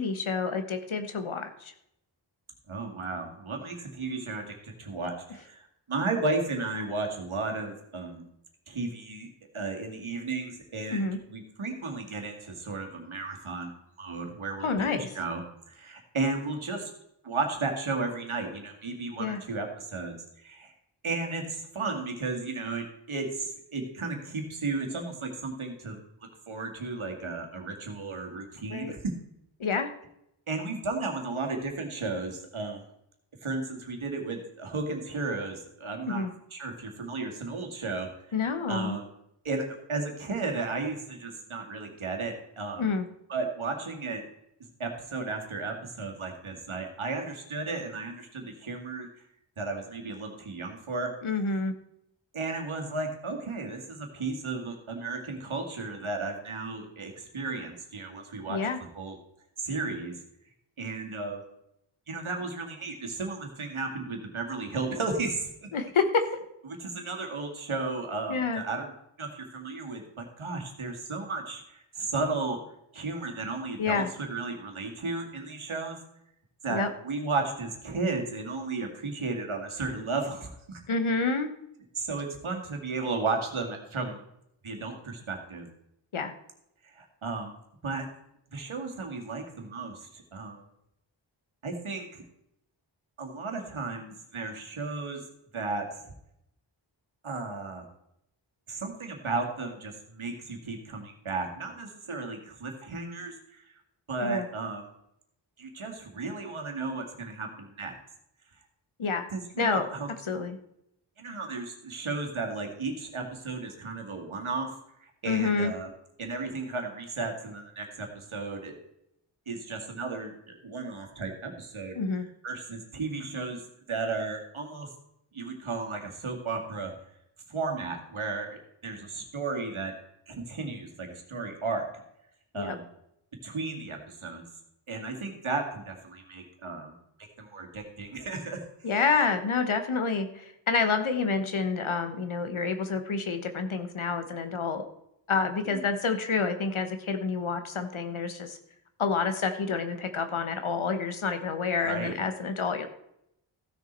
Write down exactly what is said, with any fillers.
T V show addictive to watch? Oh, wow. What makes a T V show addictive to watch? My wife and I watch a lot of um, T V uh, in the evenings, and Mhm. we frequently get into sort of a marathon mode where we'll Oh, pick a nice. show and we'll just watch that show every night, you know, maybe one or Yeah. two episodes. And it's fun because, you know, it, it's it kind of keeps you, it's almost like something to look forward to, like a, a ritual or a routine. Right. Yeah. And we've done that with a lot of different shows. Um, for instance, we did it with Hogan's Heroes. I'm not Mhm. sure if you're familiar. It's an old show. No. Um, and as a kid, I used to just not really get it. Um, Mm. but watching it episode after episode like this, I, I understood it and I understood the humor that I was maybe a little too young for. Mhm. And it was like, okay, this is a piece of American culture that I've now experienced, you know, once we watched Yeah. the whole series. And, uh, you know, that was really neat. A similar thing happened with the Beverly Hillbillies, which is another old show um, Yeah. that I don't know if you're familiar with, but gosh, there's so much subtle humor that only Yeah. adults would really relate to in these shows that Yep. we watched as kids and only appreciated on a certain level. Mhm. So it's fun to be able to watch them from the adult perspective. Yeah. Um, but the shows that we like the most, um, I think a lot of times they're shows that uh, something about them just makes you keep coming back. Not necessarily cliffhangers, but Mhm. um, you just really want to know what's going to happen next. Yeah. Because you know No, how absolutely. you know how there's shows that like each episode is kind of a one-off, and Mhm. uh, and everything kind of resets, and then the next episode is just another one-off type episode, Mhm. versus T V shows that are almost, you would call it like a soap opera format, where there's a story that continues, like a story arc um, Yep. between the episodes, and I think that can definitely make um, make them more addicting. Yeah, no, definitely. And I love that you mentioned, um, you know, you're able to appreciate different things now as an adult, uh, because that's so true. I think as a kid, when you watch something, there's just a lot of stuff you don't even pick up on at all. You're just not even aware. And then Right. as an adult, you're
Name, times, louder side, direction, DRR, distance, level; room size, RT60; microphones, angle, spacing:
voice 1, 0.0-1.7 10.9-11.2 14.6-15.1 19.2-19.4 28.7-29.0 29.6-29.9 36.1-36.3 38.3-39.0 42.8-43.1 51.2-51.7 58.5-58.8 65.7-66.2 68.3-68.6 73.8-74.1 76.7-76.9 80.9-81.5 86.1-86.3 104.2-104.5 109.0-109.2 109.6-109.9 110.3-110.6 115.2-115.7 121.9-122.3 132.5-132.8 138.8-144.8 145.3-148.6 149.0-152.9, left 4 dB, 85° left, 9 dB, 1.2 m, -28 dB
voice 2, 2.7-8.3 8.7-9.3 9.5-13.7 14.0-15.4 15.7-16.9 17.2-20.7 21.0-29.1 30.5-32.8 33.4-38.4 38.7-39.1 39.4-42.9 43.3-44.2 44.6-49.1 49.6-51.1 52.3-58.7 58.9-59.2 59.6-60.2 60.8-61.5 62.1-65.7 66.6-68.9 69.2-72.6 72.9-76.0 76.6-80.8 82.0-84.2 84.6-85.7 86.8-87.5 87.8-88.1 88.5-90.6 91.6-92.2 93.2-95.2 95.5-96.1 97.2-97.8 98.7-103.6 104.1-104.9 105.6-107.9 109.3-110.1 111.2-114.7 115.0-115.9 116.2-118.8 119.5-123.6 123.9-124.9 125.3-126.9 127.5-129.9 130.3-131.9 132.5-132.8 133.4-134.5 134.9-138.6 145.7-145.8 151.8-152.1, right 3 dB, 90° right, 2 dB, 2.0 m, -34 dB
15.0 x 6.6 x 4.4 m, 0.78 s
wide cardioid pair, 85°, 47 cm